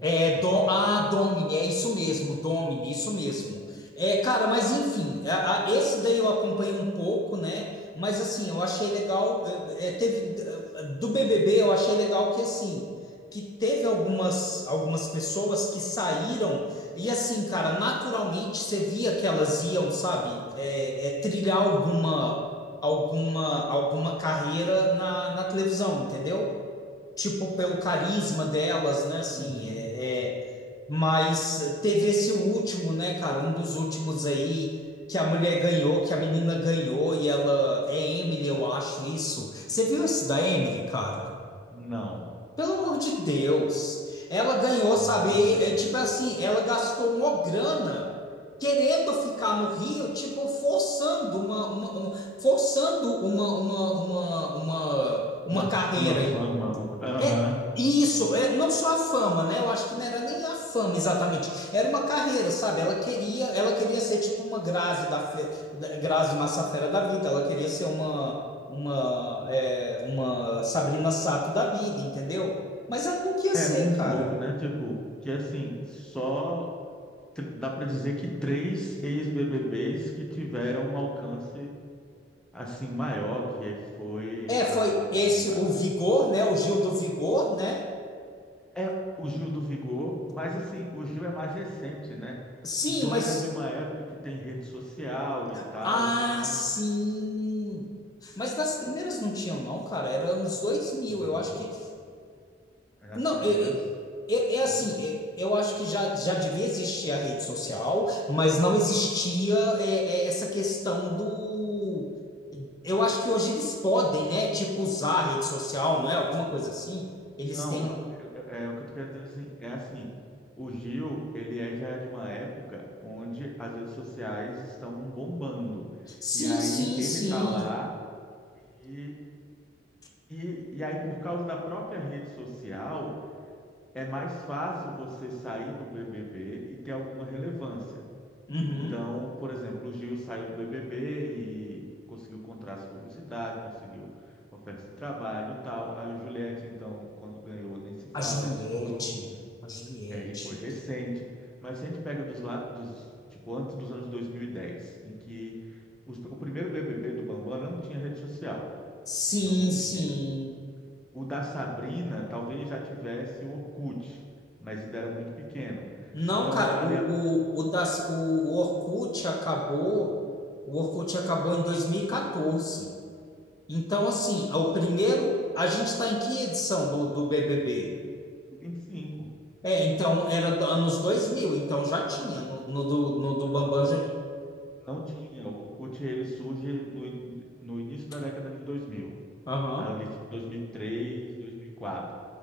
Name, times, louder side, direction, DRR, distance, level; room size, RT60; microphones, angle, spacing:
voice 1, 0.0-7.7 7.9-12.9 13.3-22.4 22.8-26.5 27.2-30.4 30.9-34.7 35.1-41.3 42.6-48.1 48.6-56.3 57.2-57.4 57.8-68.4 68.7-72.6 72.9-74.3 84.5-87.8 92.6-93.4 95.6-97.8 98.2-101.8 103.1-103.7 104.3-112.1 112.5-117.0 117.4-118.0 126.2-127.7 138.5-139.0 148.1-149.3 149.6-150.6 159.1-160.5 166.1-170.2 170.7-172.9 173.7-177.9 179.6-184.0 189.5-189.9, left 1 dB, 20° left, 1 dB, 0.7 m, -27 dB
voice 2, 29.3-29.8 41.7-42.3 45.0-45.7 55.5-57.6 73.5-74.9 75.2-76.7 77.3-81.7 82.5-85.7 88.7-92.4 92.9-96.6 101.1-101.6 103.0-103.7 104.7-104.9 117.4-120.1 120.5-125.9 126.3-127.9 128.8-129.2 130.3-133.1 133.9-138.0 138.7-144.1 144.7-149.1 150.1-151.3 151.6-155.6 156.0-158.7 159.4-160.1 161.1-164.2 164.6-165.9 166.3-167.1 178.5-179.3 183.6-183.9 184.8-189.1 189.8-192.1, equal, 5° left, -2 dB, 1.0 m, -34 dB
11.0 x 5.1 x 4.2 m, 2.2 s
head